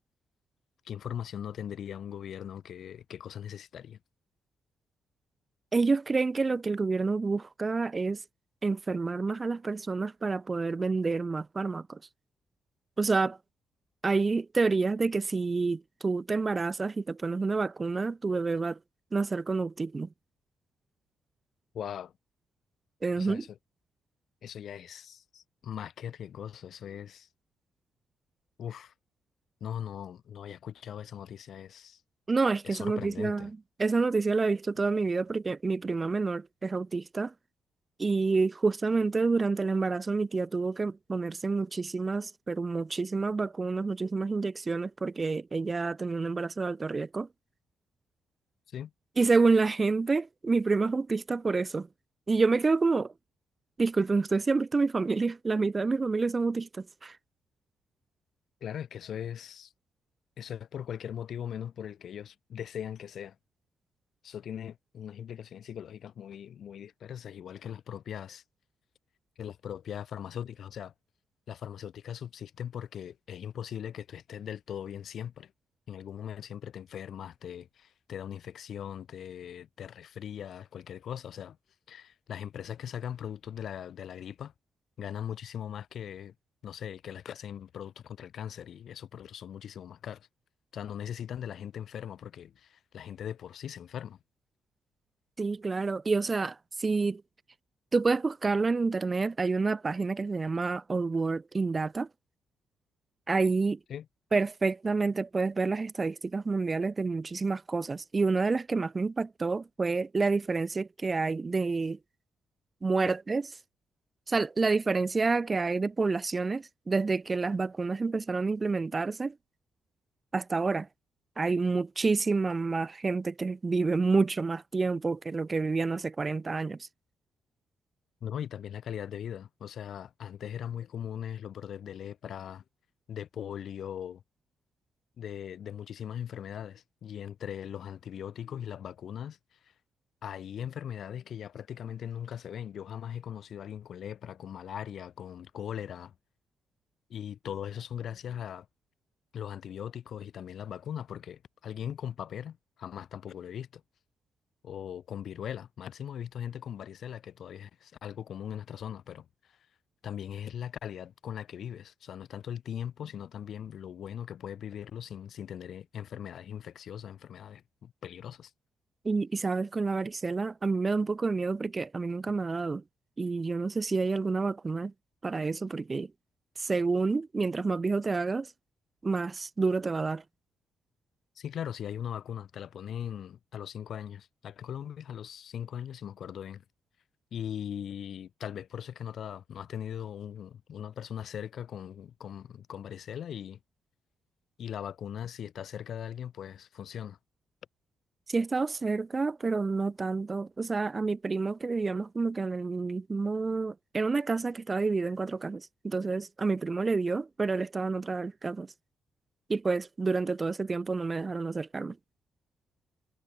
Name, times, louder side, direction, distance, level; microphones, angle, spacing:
voice 1, 0.8-4.0 21.7-22.1 23.2-23.6 24.4-27.3 28.6-28.9 29.6-32.0 32.6-33.5 48.7-48.9 58.6-59.7 60.4-63.4 64.2-68.4 69.4-70.9 71.5-75.5 75.9-81.6 81.9-84.5 85.0-86.3 86.6-90.3 90.7-94.2 103.9-104.1 128.2-132.6 133.1-134.2 135.2-139.7 140.2-146.1 147.1-148.7 149.3-153.8 154.6-159.6 160.0-168.5 181.4-186.6 187.3-193.6 194.6-197.2, left 9 dB, 65° left, 2.7 m, -40 dB
voice 2, 5.7-8.2 8.6-12.0 13.0-13.4 14.0-18.8 19.1-20.1 23.0-23.4 32.3-33.5 33.8-37.3 38.0-47.3 49.2-51.9 52.3-53.1 53.8-57.2 95.4-97.2 97.9-102.1 103.3-103.8 104.3-112.0 112.8-113.4 114.3-119.4 120.3-120.9 121.4-126.9 169.0-172.8 173.2-174.9 175.2-176.1 176.6-178.5 179.0-180.2 198.3-208.7 209.5-212.0, right 4 dB, 30° right, 0.4 m, -28 dB
cardioid pair, 90°, 0 cm